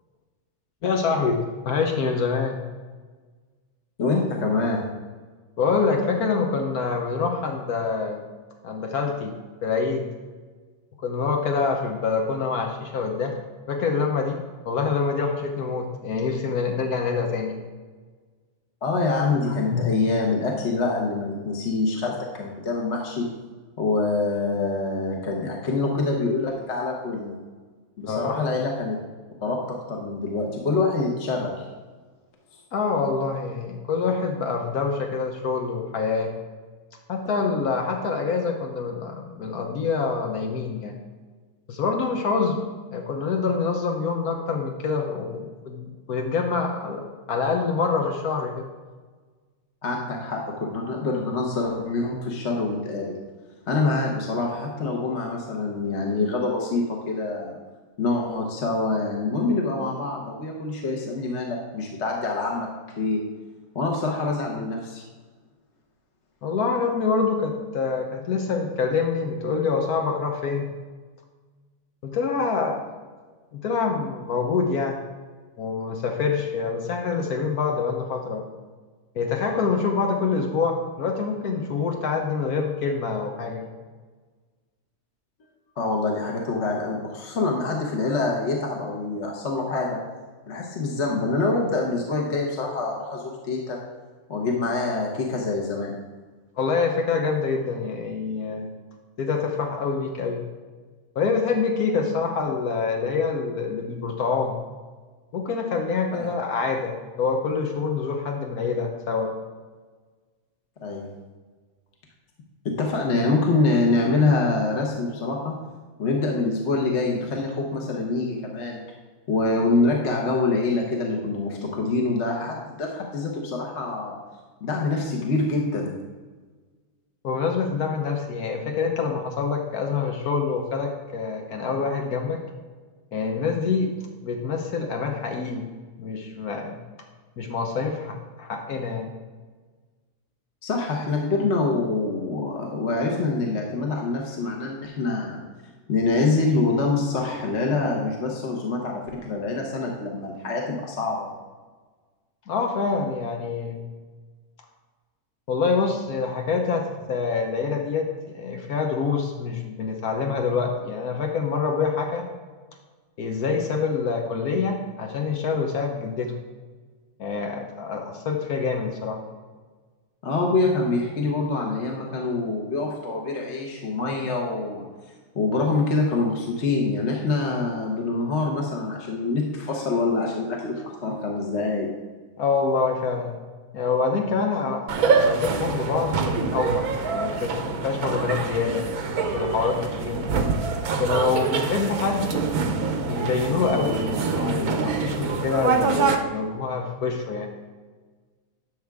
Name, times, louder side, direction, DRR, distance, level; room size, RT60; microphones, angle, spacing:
voice 1, 0.8-2.6 5.6-8.2 8.6-9.3 9.6-10.1 11.0-13.4 13.7-14.4 14.7-17.6 19.7-19.8 28.1-28.4 32.7-36.3 37.1-40.9 41.7-42.6 42.9-48.6 66.4-70.7 72.0-72.8 73.5-75.0 75.6-78.4 79.1-83.7 96.6-98.7 99.2-100.4 101.2-104.5 105.3-109.3 127.2-132.4 133.1-133.9 134.2-135.7 136.0-136.8 137.4-139.1 152.5-153.8 155.5-162.3 163.2-166.3 167.2-169.2 182.4-183.3 183.7-186.9 187.1-188.9 189.3-190.2 191.0-192.5 193.0-194.0 194.3-197.5, left 5 dB, 80° left, 2 dB, 1.4 m, -26 dB
voice 2, 4.0-4.8 18.8-23.3 23.8-27.4 28.0-29.0 29.4-31.7 49.8-53.1 53.7-57.5 58.0-62.7 63.0-63.2 63.7-65.0 85.8-90.0 90.5-93.8 94.3-95.9 106.1-106.3 110.8-111.1 112.8-115.5 116.0-118.8 119.3-124.2 124.6-125.9 140.6-145.4 145.9-151.3 170.2-174.9 175.3-180.7 181.0-181.9, left 3 dB, 50° left, 0 dB, 1.3 m, -25 dB
sound 1, 184.9-196.2, right 4 dB, 80° right, 1.4 m, -25 dB
11.5 x 6.4 x 3.5 m, 1.4 s
omnidirectional pair, 1.6 m